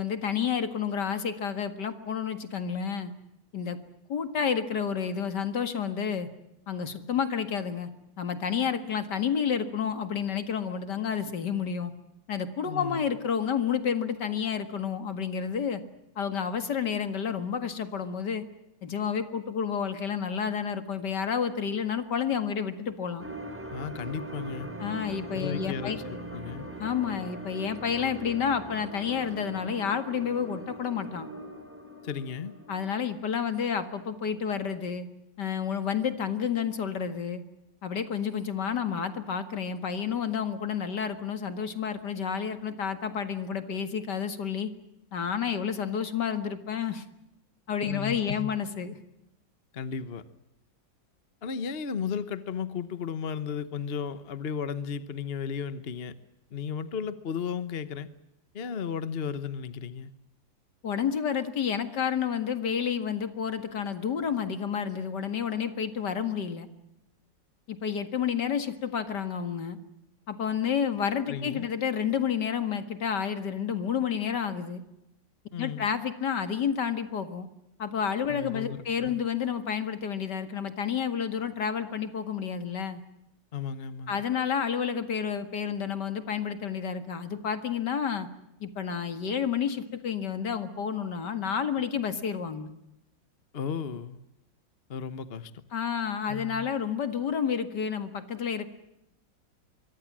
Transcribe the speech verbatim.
வந்து தனியா இருக்கணுங்கிற ஆசைக்காக இப்படிலாம் போனோம்னு வச்சுக்கோங்களேன், இந்த கூட்டா இருக்கிற ஒரு இது சந்தோஷம் வந்து அங்க சுத்தமா கிடைக்காதுங்க. நம்ம தனியா இருக்கலாம், தனிமையில இருக்கணும் அப்படின்னு நினைக்கிறவங்க மட்டும் தாங்க அத செய்ய முடியும். அந்த குடும்பமா ம். இருக்கிறவங்க மூணு பேர் மட்டும் தனியா இருக்கணும் அப்படிங்கிறது, அவங்க அவசர நேரங்கள்ல ரொம்ப கஷ்டப்படும்போது, நிஜமாவே கூட்டு குடும்ப வாழ்க்கைலாம் நல்லா தானே இருக்கும். இப்ப யாராவது ஒருத்தர் இல்லனாலும் குழந்தைய அவங்ககிட்ட விட்டுட்டு போலாம். ஆ கண்டிப்பாங்க. ஆ இப்ப அதுக்கு என் பையன் யாராச்சும் இருப்பாங்க. ஆமா. இப்ப என் பையன்லாம் எப்படின்னா, அப்ப நான் தனியா இருந்ததுனால யார் கூடயுமே போய் ஒட்டக்கூட மாட்டான். சரிங்க. அதனால இப்பலாம் வந்து அப்பப்போ போயிட்டு வர்றது, அ உ வந்து தங்குங்கன்னு சொல்றது, அப்படியே கொஞ்சம் கொஞ்சமா நான் மாத்த பார்க்குறேன். என் பையனும் வந்து அவங்க கூட நல்லா இருக்கணும், சந்தோஷமா இருக்கணும், ஜாலியா இருக்கணும், தாத்தா பாட்டிங்க கூட பேசி கதை சொல்லி, நானா எவ்வளோ சந்தோஷமா இருந்திருப்பேன் அப்படிங்கிற மாரி என் மனசு. கண்டிப்பா. ஆனா ஏன் இது முதல் கட்டமா கூட்டு குடும்பமா இருந்தது கொஞ்சம் அப்படியே உடைஞ்சு இப்ப நீங்க வெளிய வந்துட்டீங்க. நீங்க மட்டும் இல்ல பொதுவாவும் கேட்கிறேன். ஏன் அது உடைஞ்சு வருதுன்னு நினைக்கிறீங்க? உடஞ்சு வர்றதுக்கு எனக்கு காரணம் வந்து வேலை வந்து போறதுக்கான தூரம் அதிகமா இருந்தது. உடனே உடனே போயிட்டு வர முடியல. இப்ப எட்டு மணி நேரம் ஷிஃப்ட் பார்க்குறாங்க அவங்க. அப்ப வந்து வர்றதுக்கே சரிங்க. கிட்டத்தட்ட ரெண்டு மணி நேரம் ம கிட்ட ஆயிடுது. ரெண்டு, மூணு மணி நேரம் ஆகுது. இன்னும் ம். டிராஃபிக்னா அதையும் தாண்டி போகும். அப்போ அலுவலக பஸ் அதுவும் கரெக்ட்டு தாங்க. பேருந்து வந்து நம்ம பயன்படுத்த வேண்டியதா இருக்கு. நம்ம தனியா இவ்வளோ தூரம் டிராவல் பண்ணி போக முடியாதுல்ல. ஆமாங்க, ஆமாங்க. அதனால அலுவலக பேரு பேருந்த நம்ம வந்து பயன்படுத்த வேண்டியதா இருக்கு. அது பார்த்தீங்கன்னா, இப்ப நான் ஏழு மணி ஷிஃப்ட்டுக்கு இங்க வந்து அவங்க போகணும்னா, நாலு மணிக்கே பஸ் ஏறுவாங்க. ஓ! அது ரொம்ப கஷ்டம். ஆ ம். அதனால ரொம்ப தூரம் இருக்கு. நம்ம பக்கத்துல இருக்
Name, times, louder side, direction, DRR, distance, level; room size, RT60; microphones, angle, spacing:
voice 1, 0.0-3.1 3.5-3.8 4.1-6.3 6.7-7.9 8.2-11.9 12.3-15.8 16.2-18.4 18.8-23.2 24.8-26.0 26.8-31.3 32.7-35.1 35.4-37.4 37.8-44.7 45.1-47.0 47.7-49.0 60.8-66.7 67.7-69.8 70.3-74.8 75.6-77.5 77.8-83.0 84.1-88.3 88.6-92.7 95.7-98.7, left 7 dB, 65° left, 10 dB, 2.4 m, -30 dB
voice 2, 12.6-13.1 23.7-24.7 25.3-26.7 32.0-32.5 47.8-48.5 49.7-50.2 51.4-56.1 56.5-58.1 58.5-60.1 71.3-71.7 75.5-75.9 78.3-79.1 83.5-84.2 93.5-94.2 94.9-95.5 96.3-96.7, left 6 dB, 40° left, 13 dB, 1.0 m, -34 dB
sound 1, 23.2-33.2, right 1 dB, 5° right, 3.7 m, -41 dB
24.0 x 23.5 x 7.5 m, 0.86 s
omnidirectional pair, 2.0 m